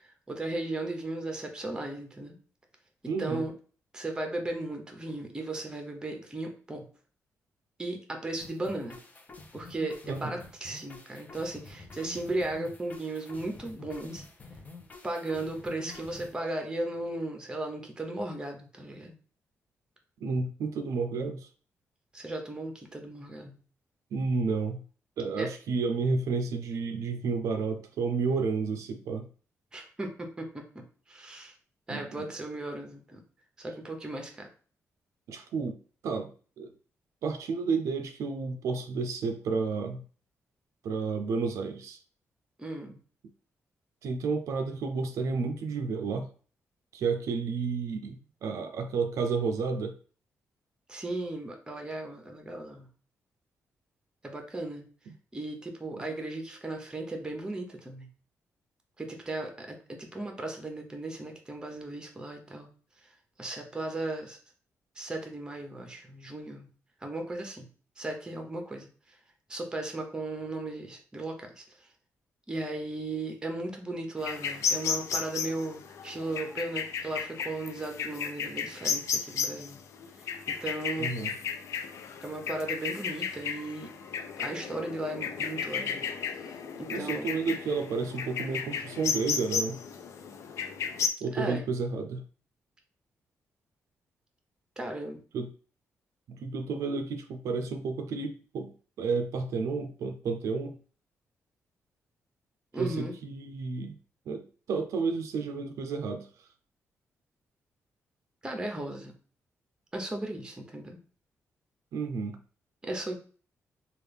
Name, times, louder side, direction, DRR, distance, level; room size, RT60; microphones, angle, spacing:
voice 1, 0.3-2.4 3.2-3.5 3.9-6.8 7.8-9.0 9.5-14.2 15.0-19.1 22.1-23.6 25.4-25.5 29.7-30.7 31.1-31.5 31.9-33.2 33.6-34.5 42.6-43.0 50.9-52.9 54.2-54.8 55.3-58.1 59.0-62.7 63.4-64.4 65.0-66.7 67.0-67.7 68.0-68.9 69.5-71.6 72.5-79.8 80.2-81.1 82.2-83.9 84.4-86.0 86.8-87.3 91.3-91.6 94.8-95.2 102.7-103.1 108.4-109.1 109.9-111.0 112.8-113.2, right 2 dB, 15° right, 3 dB, 0.8 m, -36 dB
voice 2, 3.1-3.5 10.1-10.4 20.2-21.5 24.1-24.8 25.2-29.3 31.9-32.3 35.3-35.8 36.0-36.7 37.2-40.0 40.8-42.0 44.0-46.3 46.9-50.0 55.1-55.2 55.9-56.0 81.0-81.3 86.9-89.8 91.2-92.2 95.3-95.5 96.3-100.7 102.8-104.0 104.3-106.5 111.9-112.4, right 4 dB, 80° right, 6 dB, 0.4 m, -31 dB
sound 1, 8.4-16.4, left 3 dB, 30° left, 0.6 m, -49 dB
sound 2, 74.2-91.1, left 6 dB, 75° left, 0.4 m, -34 dB
3.3 x 2.4 x 3.4 m, 0.40 s
cardioid pair, 120°, 5 cm